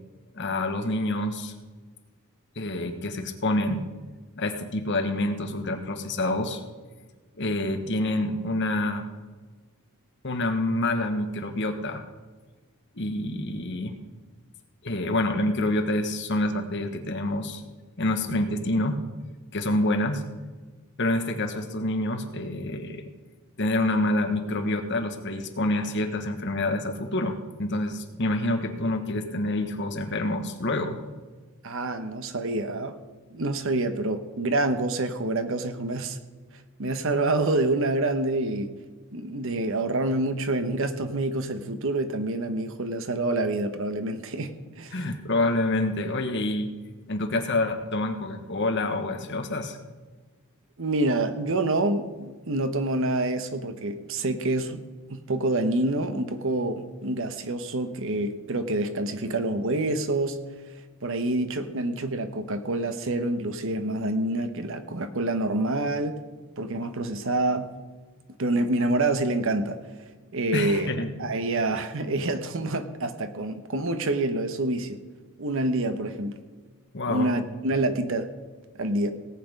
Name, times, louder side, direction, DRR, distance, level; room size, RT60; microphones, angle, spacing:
voice 1, 0.3-1.5 2.5-3.9 4.3-6.6 7.4-9.1 10.2-12.1 12.9-14.0 14.8-17.6 18.0-19.0 19.5-20.2 21.0-23.0 23.6-31.0 44.9-46.7 47.1-49.8 70.5-71.2 76.9-77.3, left 1 dB, 55° left, 6 dB, 1.4 m, -27 dB
voice 2, 31.6-33.0 33.3-36.2 36.8-38.7 39.1-45.0 50.8-54.8 55.1-60.4 61.0-66.2 66.6-67.7 68.4-69.8 70.3-70.9 71.2-75.0 75.4-76.4 77.1-78.3 78.8-79.1, right 2 dB, 60° right, 9 dB, 1.0 m, -27 dB
18.0 x 8.6 x 5.3 m, 1.4 s
head